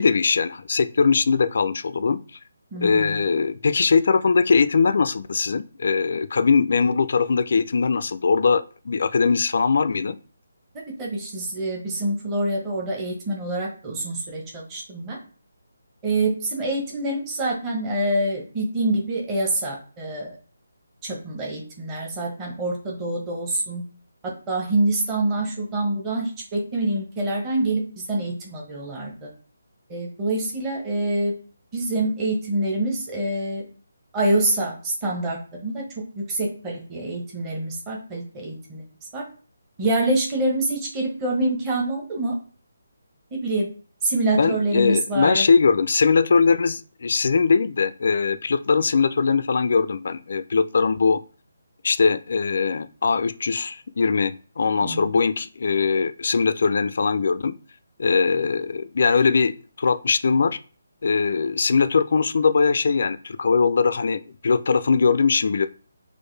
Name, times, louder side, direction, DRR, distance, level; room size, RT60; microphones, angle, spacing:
voice 1, 0.0-2.2 2.8-10.2 44.4-51.2 51.8-57.5 58.0-60.6 61.0-65.7, left 5 dB, 50° left, 13 dB, 0.3 m, -21 dB
voice 2, 2.7-3.2 10.7-15.2 16.0-20.4 21.0-23.8 24.2-29.3 29.9-31.3 31.7-33.6 34.1-38.8 39.1-39.2 39.8-42.4 43.3-43.7 44.0-45.5 54.8-55.0, right 2 dB, 10° right, -2 dB, 0.9 m, -26 dB
6.4 x 2.5 x 3.2 m, 0.38 s
hypercardioid pair, 175°, 0 cm